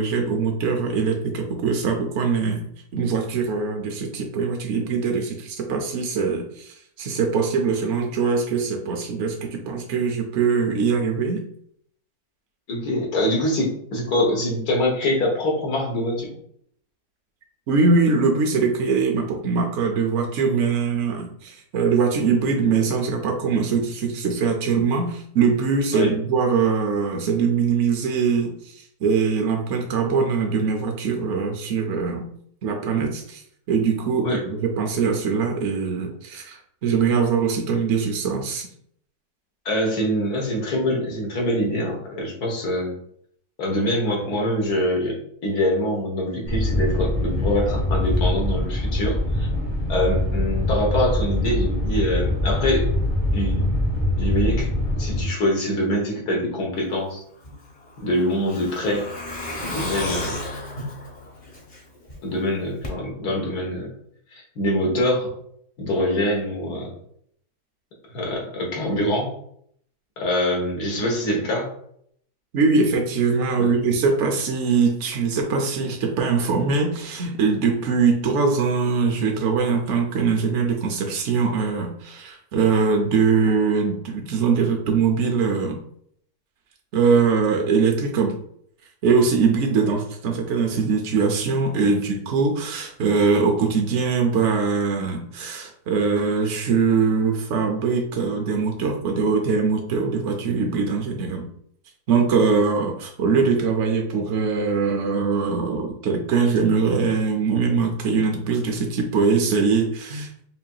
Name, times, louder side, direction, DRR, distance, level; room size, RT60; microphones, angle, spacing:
voice 1, 0.0-2.6 2.9-11.4 17.7-28.7 29.0-32.3 32.6-33.4 33.7-38.7 72.5-85.8 86.9-88.3 89.0-101.5 102.1-110.4, right 5 dB, 75° right, 2 dB, 0.6 m, -22 dB
voice 2, 12.7-16.3 25.9-26.1 34.2-34.4 39.6-43.0 43.6-45.1 45.4-49.5 49.9-52.9 53.3-53.6 54.2-54.7 55.0-57.2 58.0-59.1 59.6-60.4 62.2-63.9 64.3-65.3 65.8-66.9 68.1-69.3 70.2-71.7 73.6-73.7, left 1 dB, 65° left, -1 dB, 1.6 m, -24 dB
sound 1, 46.4-55.2, left 1 dB, 10° left, 0.4 m, -23 dB
Truck, 57.4-62.1 62.4-62.5 62.8-62.9, left 1 dB, 35° left, 0.8 m, -33 dB
5.5 x 2.7 x 2.3 m, 0.66 s
omnidirectional pair, 1.9 m